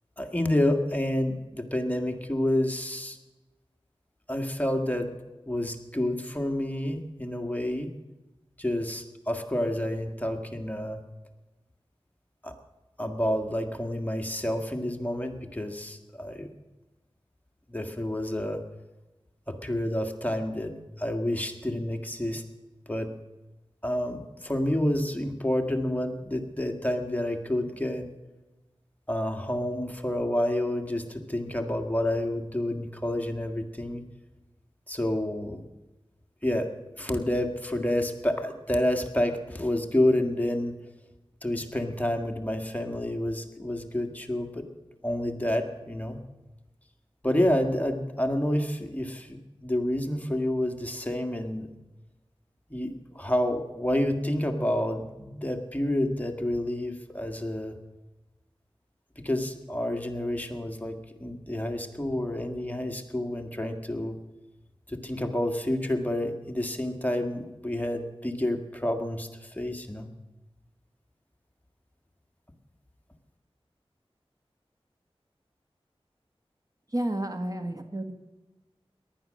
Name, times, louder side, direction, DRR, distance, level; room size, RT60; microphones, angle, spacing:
voice 1, 0.2-3.2 4.3-5.1 5.5-7.9 8.6-11.0 12.4-12.5 13.0-16.5 17.7-18.6 19.5-22.4 22.9-23.1 23.8-28.1 29.1-34.0 34.9-35.6 36.4-36.7 36.9-40.7 41.4-44.6 45.0-46.2 47.2-51.7 52.7-57.8 59.2-64.2 64.9-70.1, left 1 dB, 15° left, 5 dB, 1.7 m, -29 dB
voice 2, 76.9-78.1, right 1 dB, 35° right, 7 dB, 1.5 m, -31 dB
18.5 x 12.0 x 6.5 m, 1.1 s
wide cardioid pair, 60°, 10 cm